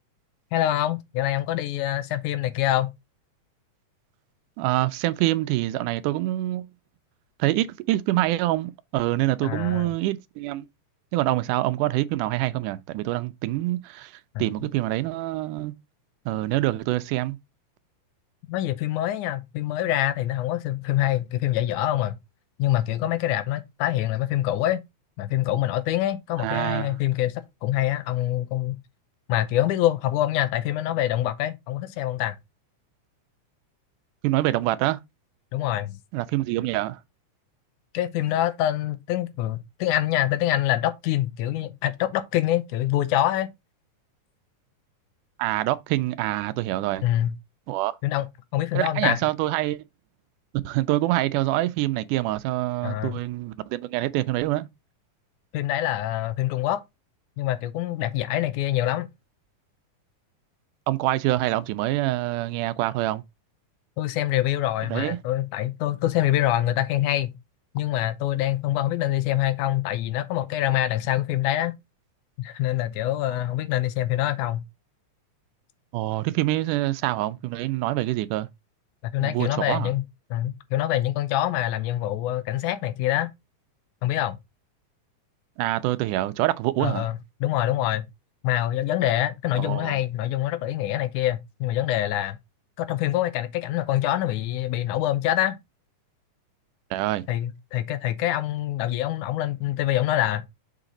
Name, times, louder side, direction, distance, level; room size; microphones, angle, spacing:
voice 1, 0.5-2.9 9.4-9.9 14.4-14.5 18.5-22.2 22.6-24.8 25.2-28.8 29.3-32.4 35.5-36.0 37.9-43.5 47.0-47.3 48.0-48.3 48.5-49.2 52.8-53.2 55.5-56.8 57.4-59.1 64.0-67.4 67.7-71.7 72.4-74.6 79.0-80.0 80.3-83.3 84.0-84.4 86.8-88.1 88.4-92.4 92.8-95.6 97.3-100.5, left 13 dB, 90° left, 2.2 m, -25 dB
voice 2, 4.6-6.7 7.4-10.7 11.1-14.1 14.4-15.7 16.3-17.4 26.4-27.0 34.2-35.0 36.1-37.0 45.4-47.1 47.7-48.0 48.7-49.8 50.6-54.7 60.9-63.2 64.9-65.2 75.9-78.5 79.2-79.9 85.6-87.1 89.6-90.0 96.9-97.3, right 16 dB, 90° right, 2.2 m, -25 dB
6.6 x 5.0 x 3.8 m
omnidirectional pair, 3.6 m